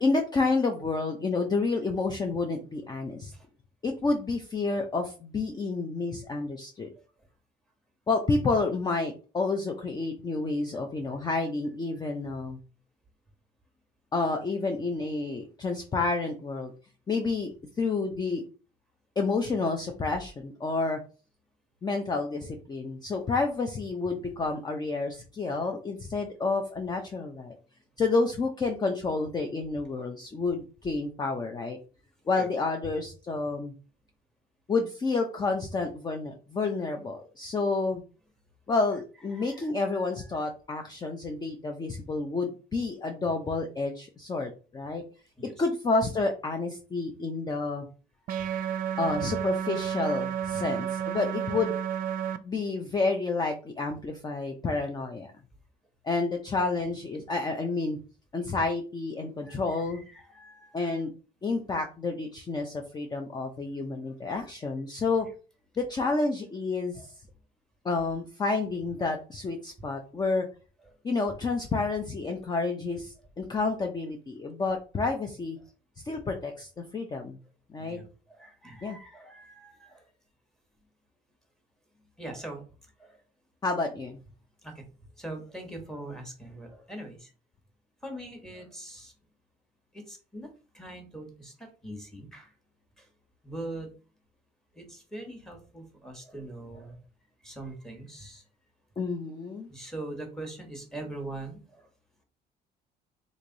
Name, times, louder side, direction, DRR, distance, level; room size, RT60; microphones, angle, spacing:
voice 1, 0.0-3.3 3.8-6.9 8.1-12.6 14.1-16.7 17.1-17.5 17.8-18.4 19.2-21.0 21.8-27.6 28.0-31.8 32.3-33.7 34.7-38.0 38.7-45.0 45.6-47.9 49.0-51.8 52.4-55.3 56.0-58.0 58.3-60.0 60.7-61.1 61.4-65.3 65.8-67.1 67.8-70.5 71.0-75.6 76.0-77.4 77.7-78.0 78.8-79.0 83.6-84.2 99.0-99.7, left 3 dB, 25° left, 4 dB, 0.5 m, -29 dB
voice 2, 39.3-40.3 45.4-45.5 59.4-61.0 66.9-67.1 77.8-80.0 82.2-82.6 83.0-83.2 84.6-84.8 85.2-87.3 88.0-89.1 89.9-90.5 90.7-92.5 93.0-93.1 93.4-93.9 94.7-97.0 97.4-98.4 99.7-101.9, right 2 dB, 5° left, 3 dB, 1.2 m, -42 dB
sound 1, 48.3-52.4, right 9 dB, 55° right, 0.4 m, -31 dB
3.2 x 2.6 x 3.8 m, 0.36 s
cardioid pair, 110°, 17 cm